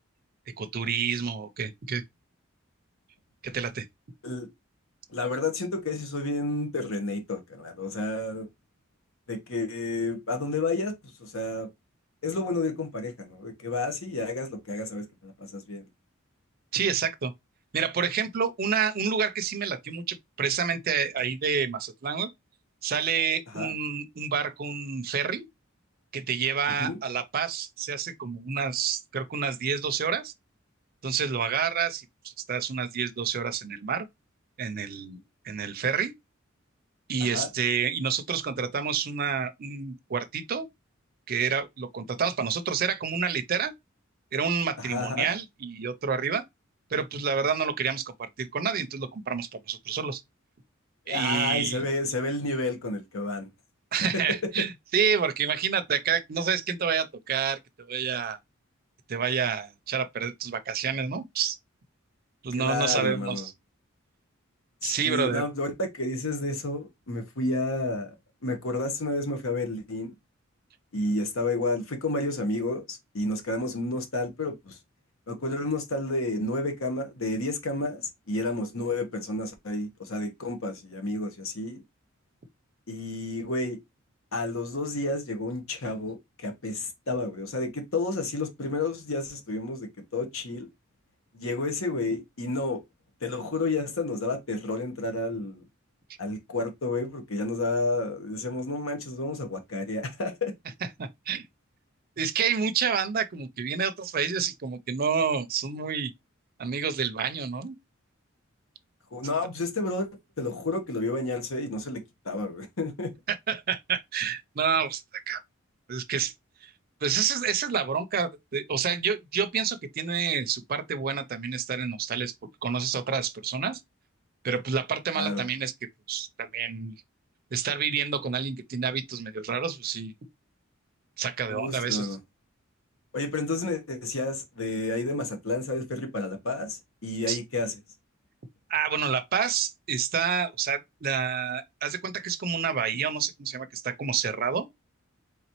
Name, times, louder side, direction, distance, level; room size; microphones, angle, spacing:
voice 1, 0.6-2.0 3.4-3.9 16.7-17.3 17.7-22.3 22.8-25.5 26.1-30.3 31.0-32.0 32.5-34.1 34.6-36.1 37.1-40.7 41.3-43.7 44.3-46.4 46.9-50.2 51.1-51.8 53.9-57.6 57.9-58.4 59.1-61.6 62.4-63.5 64.8-65.4 101.0-101.4 102.2-106.1 106.6-107.8 113.3-115.4 115.9-116.3 116.6-116.7 117.0-122.3 122.6-123.8 124.4-125.7 126.1-126.9 127.5-130.1 131.2-132.1 137.3-137.4 138.7-144.7, right 6 dB, 45° right, 0.5 m, -28 dB
voice 2, 5.1-8.5 9.3-10.9 11.2-11.7 12.2-15.8 23.5-23.7 26.8-27.0 37.2-37.5 44.8-45.3 51.1-53.5 54.1-54.6 62.5-63.5 64.8-68.1 68.4-70.1 70.9-74.8 75.3-81.8 82.9-83.8 84.3-90.7 91.3-92.8 93.2-95.6 96.2-100.5 109.1-110.1 110.4-113.1 125.1-125.5 131.5-132.2 133.1-137.8, left 2 dB, 85° left, 1.0 m, -30 dB
4.1 x 3.3 x 3.0 m
head